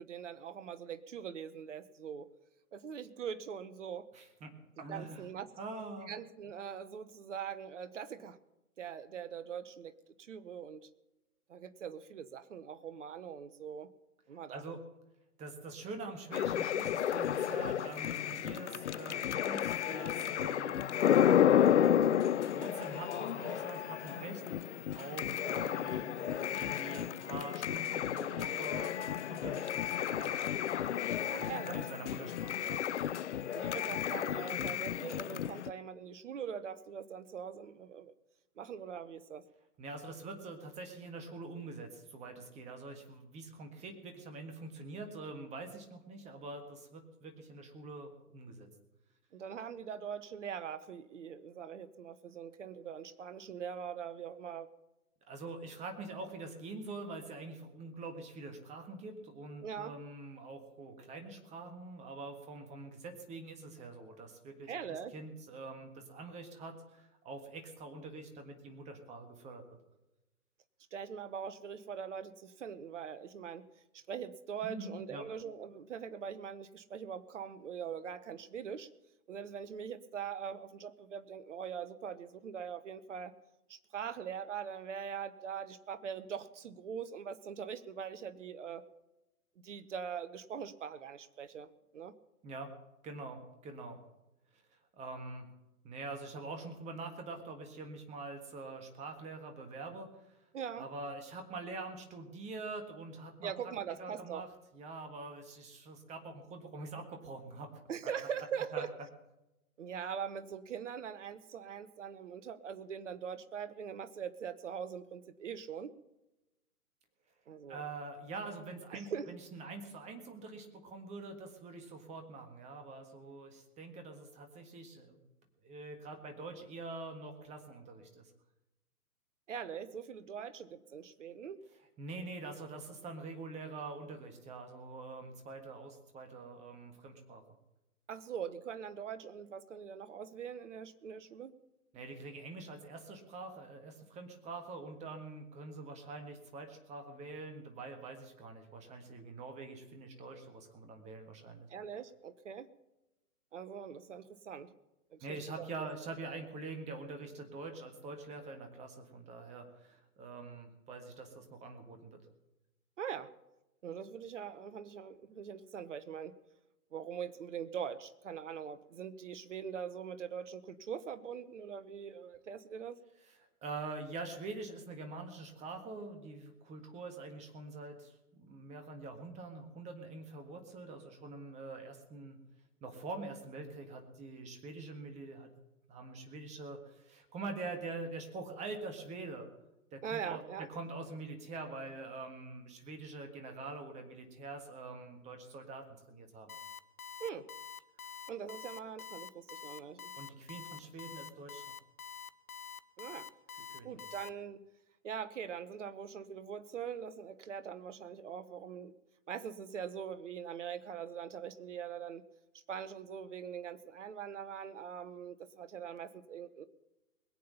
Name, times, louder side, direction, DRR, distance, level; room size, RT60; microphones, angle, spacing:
voice 1, 0.0-2.3 2.7-4.1 4.8-5.6 6.1-8.4 8.8-10.9 11.5-13.9 14.3-14.6 31.3-31.8 33.5-38.1 38.6-39.4 49.3-54.7 59.6-59.9 64.7-65.1 70.9-73.7 73.9-78.9 79.3-83.3 83.7-88.8 89.6-92.1 100.5-100.9 103.4-104.5 107.9-108.9 109.8-115.9 117.5-117.8 118.9-119.3 129.5-131.6 138.1-141.5 151.7-152.7 153.5-154.8 155.1-155.9 163.0-163.3 163.8-166.4 166.9-173.0 190.0-190.7 197.2-197.5 198.3-200.1 203.0-203.3 203.5-204.6 205.0-208.9 209.3-212.2 212.5-216.6, right 8 dB, 55° right, 14 dB, 1.1 m, -42 dB
voice 2, 4.1-4.5 4.8-5.3 5.6-6.1 14.5-14.8 15.4-21.7 22.5-32.8 39.8-48.7 55.3-69.6 74.6-75.3 92.4-92.7 93.0-94.0 94.5-94.6 94.9-95.5 95.8-100.4 100.7-103.7 104.0-104.5 104.7-107.7 108.0-108.1 108.7-108.8 117.7-125.2 125.6-128.3 132.0-137.4 141.9-151.7 155.2-162.2 173.6-182.4 182.8-185.5 185.9-189.5 189.9-196.5 200.2-201.7 203.7-204.1, right 3 dB, 15° right, 6 dB, 1.6 m, -45 dB
sound 1, 16.3-35.7, left 10 dB, 50° left, 0.5 m, -32 dB
Alarm, 196.5-204.3, left 7 dB, 70° left, 1.0 m, -46 dB
21.0 x 8.6 x 5.7 m, 0.96 s
figure-of-eight pair, 125°, 45 cm